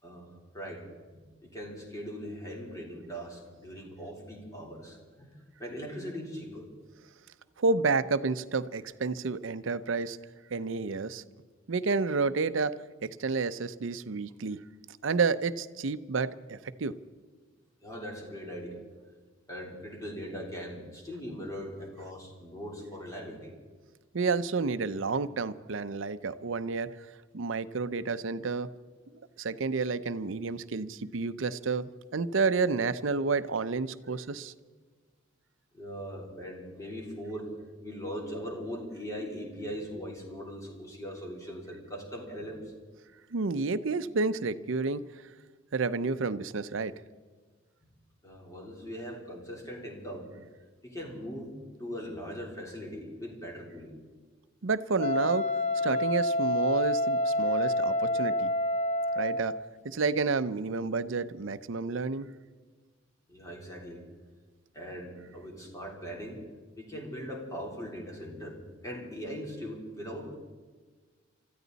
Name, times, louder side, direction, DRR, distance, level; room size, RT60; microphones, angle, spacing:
voice 1, 0.0-6.7 17.8-18.8 19.5-23.5 34.1-34.2 35.7-37.5 37.8-42.7 48.2-50.3 50.8-54.0 63.3-64.0 64.7-66.4 66.8-70.4, equal, 15° left, 0 dB, 3.6 m, -40 dB
voice 2, 7.6-10.2 10.5-11.2 11.7-14.6 15.0-16.9 24.1-26.9 27.3-28.7 29.4-34.5 43.3-45.0 45.7-46.9 54.6-55.5 55.8-58.5 59.2-59.6 59.8-62.3, right 4 dB, 70° right, 12 dB, 0.6 m, -30 dB
Wind instrument woodwind instrument, 55.0-59.7, left 1 dB, 40° left, 0.8 m, -28 dB
25.0 x 14.0 x 4.1 m, 1.4 s
head